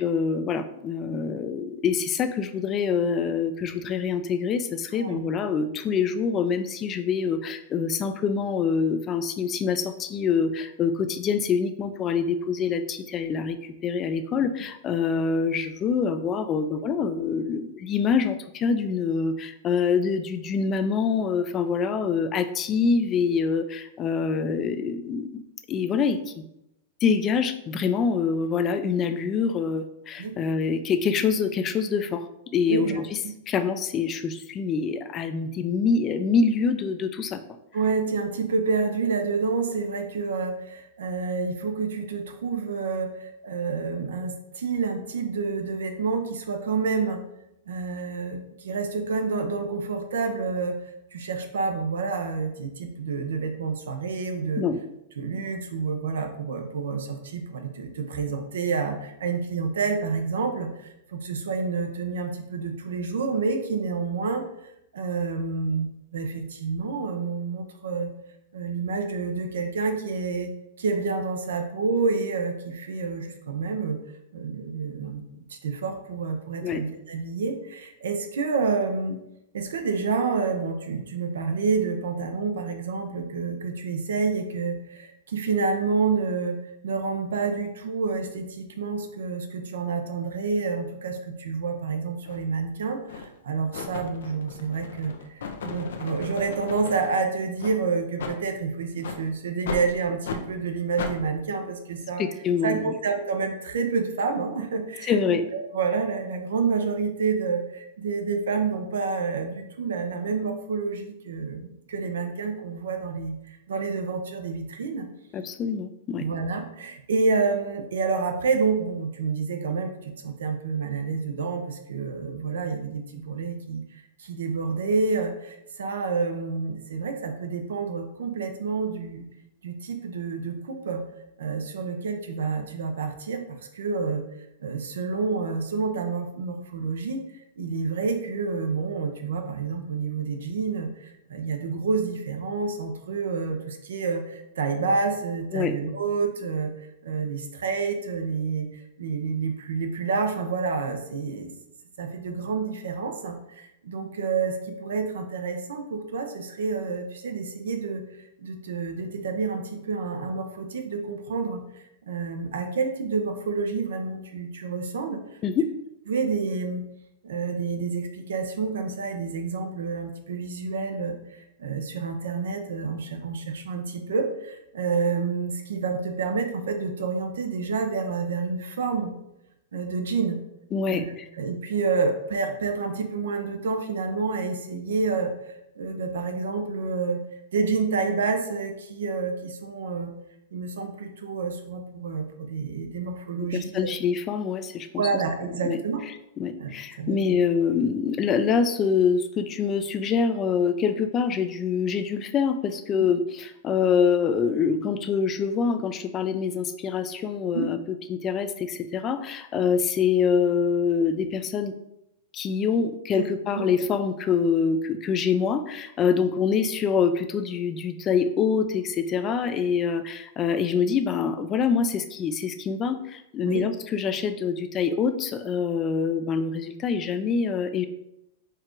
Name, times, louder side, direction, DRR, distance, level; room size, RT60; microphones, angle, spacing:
voice 1, 0.0-25.4 25.7-26.4 27.0-32.2 32.5-32.9 33.5-37.4 54.6-54.8 76.6-76.8 102.2-102.9 105.1-105.4 115.3-116.3 145.5-145.7 165.4-165.7 180.7-181.2 193.4-195.0 195.6-195.8 196.4-207.8 208.1-211.7 212.3-227.9, left 6 dB, 30° left, 9 dB, 0.4 m, -25 dB
voice 2, 32.7-33.0 37.7-47.2 47.7-54.6 55.2-68.1 68.5-70.5 70.8-74.0 74.3-75.2 75.5-79.2 79.5-86.6 86.8-102.2 102.6-115.1 116.2-129.2 129.6-131.0 131.4-133.4 133.7-134.2 134.6-137.2 137.6-151.5 152.0-158.0 158.4-165.2 166.1-166.8 167.2-179.1 179.7-180.4 180.9-181.1 181.4-187.2 187.5-190.1 190.5-194.0 195.0-196.0 196.6-196.7 197.0-197.4 207.5-207.7 213.1-213.2 213.5-213.6 223.5-223.6, right 4 dB, 85° right, 5 dB, 0.7 m, -28 dB
sound 1, 92.3-92.4 93.1-93.4 93.7-97.1 97.6-97.8 98.2-98.4 99.0-99.2 99.7-99.9 100.2-100.4 101.0-101.2, left 5 dB, 80° left, 0.6 m, -35 dB
4.6 x 2.4 x 4.5 m, 0.83 s
hypercardioid pair, 130°, 0 cm